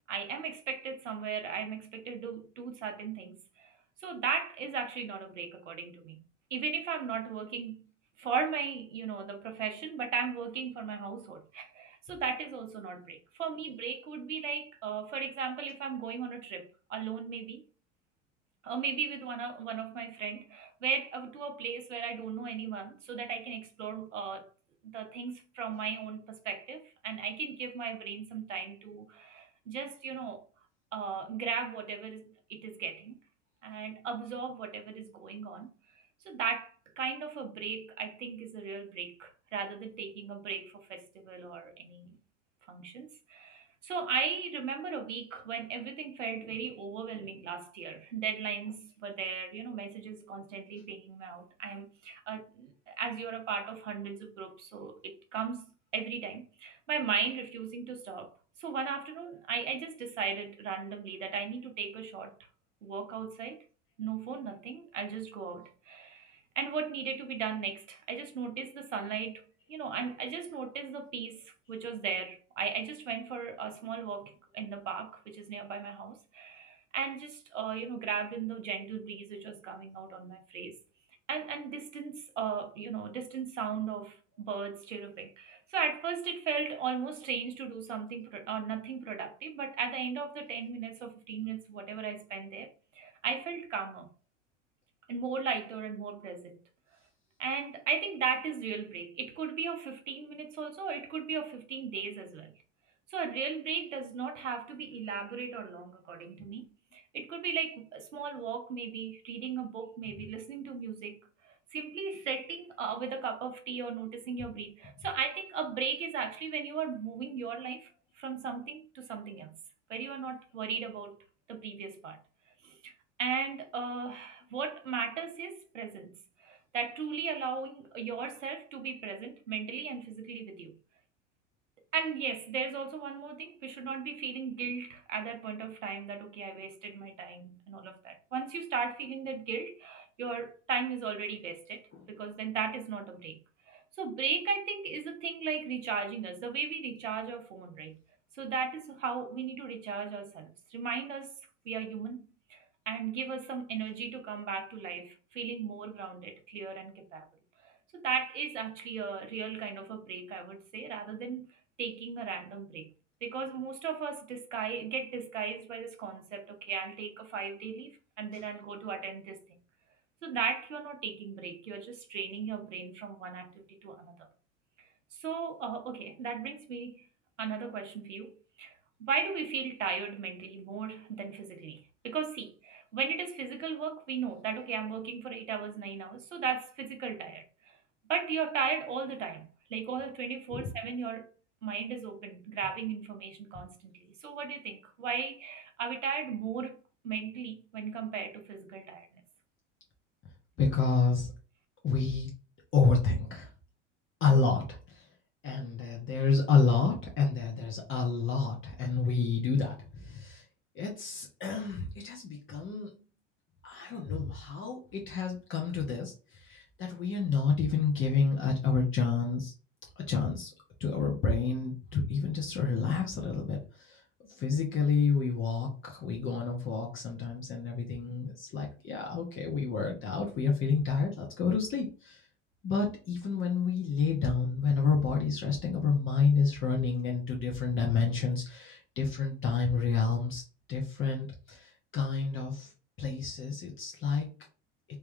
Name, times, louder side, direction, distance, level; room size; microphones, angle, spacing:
voice 1, 0.1-3.7 4.0-6.2 6.5-7.7 8.2-17.6 18.6-24.5 24.8-30.4 30.9-33.2 33.6-35.7 36.2-42.1 42.7-55.6 55.9-58.3 58.6-62.3 62.8-63.6 64.0-69.4 69.7-80.8 81.3-92.7 93.0-94.1 95.1-96.6 97.4-102.5 103.1-106.7 106.9-117.9 118.2-119.6 119.9-121.2 121.5-122.2 122.6-122.9 123.2-130.8 131.9-143.4 143.7-148.0 148.3-151.3 151.7-157.2 157.6-161.5 161.8-162.9 163.2-167.9 168.2-169.6 170.2-174.3 175.2-177.1 177.4-178.7 179.0-187.7 188.1-191.3 191.6-196.8 197.0-199.2, right 6 dB, 80° right, 0.9 m, -37 dB
voice 2, 200.6-201.3 201.8-202.3 202.7-203.5 204.2-205.0 205.4-210.4 210.7-213.0 213.6-219.5 220.0-220.5 220.8-224.0 224.4-232.2 232.6-240.4 240.7-242.7 243.0-244.3, left 5 dB, 35° left, 1.0 m, -29 dB
3.5 x 3.4 x 3.2 m
hypercardioid pair, 80°, 36 cm